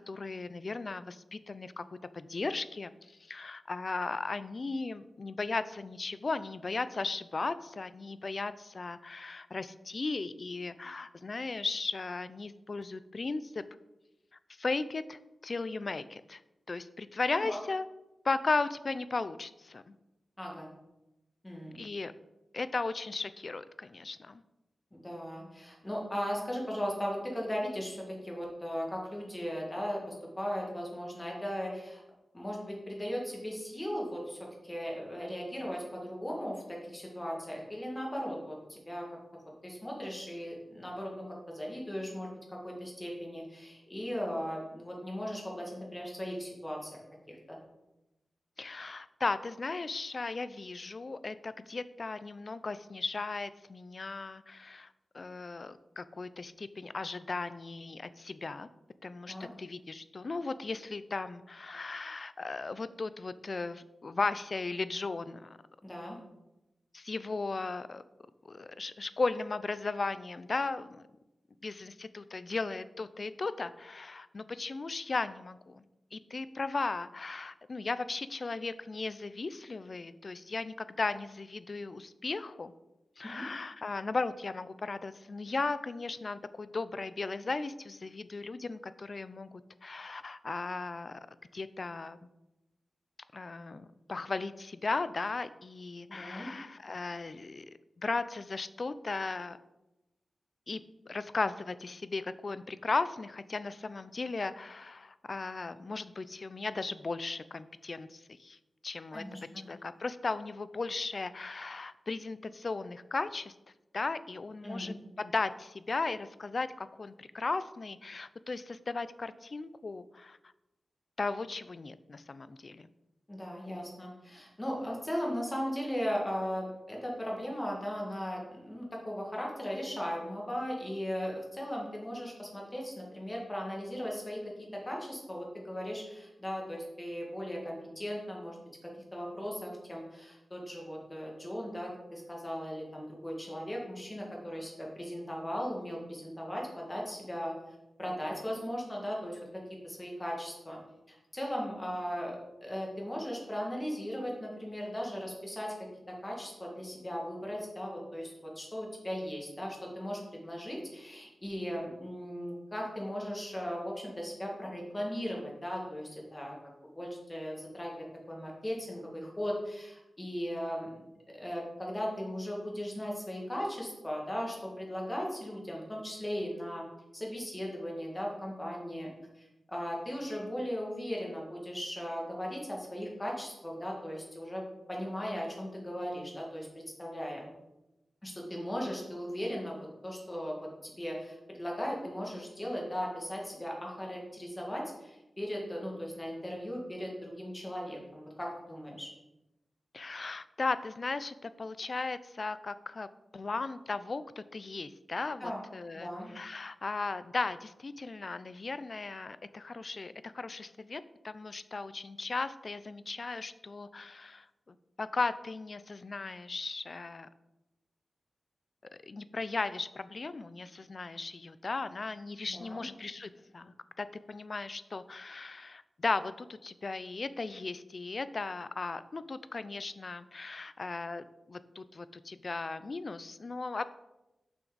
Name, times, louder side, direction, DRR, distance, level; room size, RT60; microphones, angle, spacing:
voice 1, 0.0-1.8 2.1-13.6 14.6-16.4 16.7-17.9 18.2-20.0 21.7-22.1 22.5-24.4 48.6-58.7 59.0-65.6 66.9-68.0 68.4-71.0 71.6-75.8 76.1-82.7 83.2-89.5 89.8-91.2 91.5-92.2 93.3-97.7 98.0-99.6 100.7-108.6 108.8-109.2 109.7-113.5 113.9-120.4 121.2-122.9 199.9-203.1 203.3-217.3 219.0-233.8, left 3 dB, 45° left, 14 dB, 0.3 m, -36 dB
voice 2, 20.4-20.7 21.4-21.8 24.9-32.0 32.3-39.1 39.6-47.0 47.3-47.6 59.3-59.5 65.8-66.2 83.4-83.5 96.1-96.5 109.1-109.6 114.6-115.0 123.3-138.6 138.8-147.5 148.0-150.8 151.1-166.5 167.0-170.9 171.3-176.8 177.1-187.5 188.2-190.6 190.8-199.1 205.4-205.6 205.9-206.3 222.5-222.8, equal, 15° left, -2 dB, 1.9 m, -37 dB
7.1 x 5.8 x 4.0 m, 0.95 s
wide cardioid pair, 145°, 0 cm